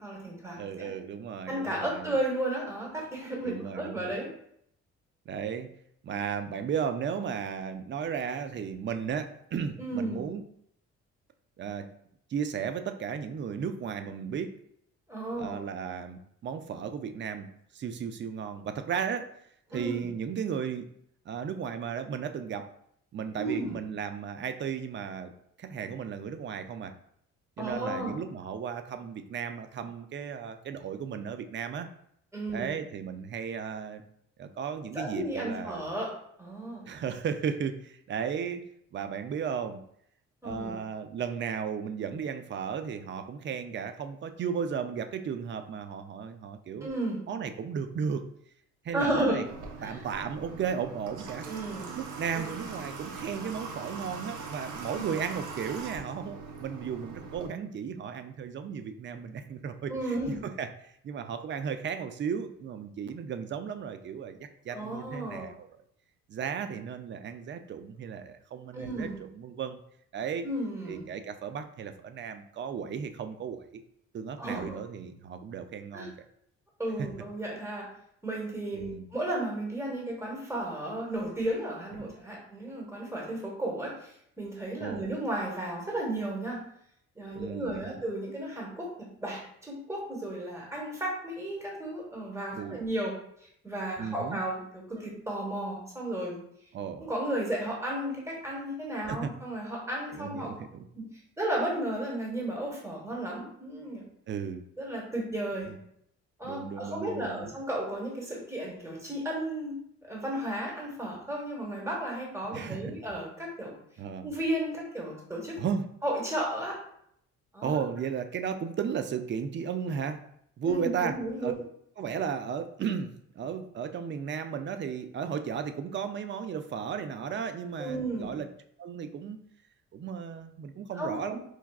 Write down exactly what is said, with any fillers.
Ờ, thỉnh thoảng Ừ, sẽ ừ, đúng rồi, ăn đúng cả ớt rồi. tươi luôn á, đó, cắt cái Đúng miếng rồi, ớt đúng vào rồi. đấy. Đấy, mà bạn biết hông? Nếu mà nói ra á thì mình á, mình Ừm. muốn, ờ, chia sẻ với tất cả những người nước ngoài mà mình biết, ờ, Ồ. là món phở của Việt Nam siêu, siêu, siêu ngon. Và thật ra á, thì Ừm. những cái người, ờ, nước ngoài mà mình đã từng gặp, mình tại vì mình Ừm. làm, à, I-T nhưng mà khách hàng của mình là người nước ngoài không à, cho nên là những lúc Ồ. mà họ qua thăm Việt Nam, thăm cái, ơ, cái đội của mình ở Việt Nam á, Ừm. đấy, thì mình hay, ơ, ờ, có những cái Dẫn dịp, đi gọi ăn là phở, ờ. đấy, và bạn biết hông? Ờ. Ờ, lần nào mình dẫn đi ăn phở thì họ cũng khen cả, không có chưa bao giờ mình gặp cái trường hợp mà họ họ họ, kiểu: Ừm. "Món này cũng được được", hay là "Món này Ừ. tạm tạm, ô kê, ổn ổn" cả. Ừm. Lúc nào người nước ngoài cũng khen cái món phở ngon hết, và mỗi người ăn một kiểu nha, họ hông có mình dù mình rất cố gắng chỉ họ ăn theo giống như Việt Nam mình ăn rồi, nhưng Ừm. mà nhưng mà họ cũng ăn hơi khác một xíu, nhưng mà mình chỉ nó gần giống lắm rồi, kiểu là dắt chanh như thế nào, Ồ. rồi giá thì nên là ăn giá trụng hay là không nên ăn giá Ừm. trụng, vân vân. Đấy, thì Ừm. kể cả phở Bắc hay là phở Nam, có quẩy hay không có quẩy, tương ớt nào đi Ờ. nữa thì họ cũng đều khen ngon cả. Ừ, công nhận ha. Mình thì Ừm. mỗi lần mà mình đi ăn những cái quán phở nổi tiếng ở Hà Nội chẳng hạn, những cái quán phở trên phố cổ ấy, mình thấy là người Ồ. nước ngoài vào rất là nhiều nha. Ờ, những Ừm, người á ừm. từ những cái nước Hàn Quốc, Nhật Bản, Trung Quốc, rồi là Anh, Pháp, Mỹ các thứ, ờ, vào rất là Ừ. nhiều. Và Ừm họ hứm. vào, kiểu, cực kỳ tò mò, xong rồi cũng Ồ. có người dạy họ ăn, cái cách ăn như thế nào, xong rồi họ ăn Hiểu, xong hiểu, họ hiểu. ừm, rất là bất ngờ, rất là ngạc nhiên, bảo: "Ô, phở ngon lắm!" Ừm, kiểu, Ừ. rất là tuyệt vời. Ừm. Ờ, Đúng, ờ, đúng, không đúng, biết là đúng, ở đúng. trong cậu có những cái sự kiện, kiểu, tri ân, ờ, văn hóa ăn phở không? Như ở ngoài Bắc là hay có cái đấy ở các, kiểu, Ờ. công viên, các, kiểu, tổ chức Ồ! hội chợ á. Ờ. Ồ, vậy là cái đó cũng tính là sự kiện tri ân hả? Vui vậy Ừm, ta! đúng, đúng, Ờ, đúng. có vẻ là ở ở ở trong miền Nam mình á thì ở hội chợ thì cũng có mấy món như là phở này nọ đó, nhưng mà, gọi Ừm. là, tri ân thì cũng cũng, ơ, mình cũng không Không, rõ lắm.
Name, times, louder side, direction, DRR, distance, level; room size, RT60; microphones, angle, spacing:
voice 1, 0.0-0.9 1.5-4.3 9.8-10.2 15.1-15.6 19.7-20.0 23.4-23.8 27.6-28.1 32.3-32.7 34.9-36.9 40.4-40.7 46.8-47.2 48.9-49.5 49.8-50.0 51.5-51.9 52.3-52.4 54.9-55.0 59.9-60.4 64.7-65.5 68.7-69.2 70.4-71.0 74.4-74.8 75.9-76.1 76.8-77.9 78.2-86.6 87.1-93.1 93.6-94.6 94.9-96.4 97.0-100.6 100.9-101.1 101.4-104.0 104.8-105.7 106.4-113.8 114.2-115.6 116.0-116.8 117.5-117.7 120.6-121.5 127.8-128.4 131.0-131.4, right 1 dB, 10° right, -2 dB, 1.3 m, -34 dB
voice 2, 0.6-2.1 3.4-4.2 5.3-5.7 6.0-10.4 11.6-11.9 12.3-14.6 15.4-19.3 19.7-20.9 21.3-22.7 23.1-25.3 25.6-26.9 27.6-31.9 32.5-34.0 34.4-35.9 36.9-39.8 40.4-46.9 47.3-48.2 48.8-49.4 49.8-51.5 52.0-65.7 66.3-69.8 70.1-70.5 70.9-73.8 74.1-76.1 78.7-79.1 81.9-82.1 84.8-85.1 87.4-88.0 92.6-92.8 94.0-94.4 96.7-97.1 99.1-99.3 100.1-100.9 104.3-104.6 105.7-105.8 106.4-107.5 112.5-112.9 114.0-114.3 115.6-115.8 117.6-120.2 120.6-121.5 122.0-128.5 128.8-129.4 129.9-131.4, right 7 dB, 40° right, 8 dB, 0.4 m, -35 dB
Water / Water tap faucet, 49.5-57.5, right 4 dB, 70° right, 0.7 m, -41 dB
4.5 x 2.3 x 2.3 m, 0.70 s
cardioid pair, 90°, 30 cm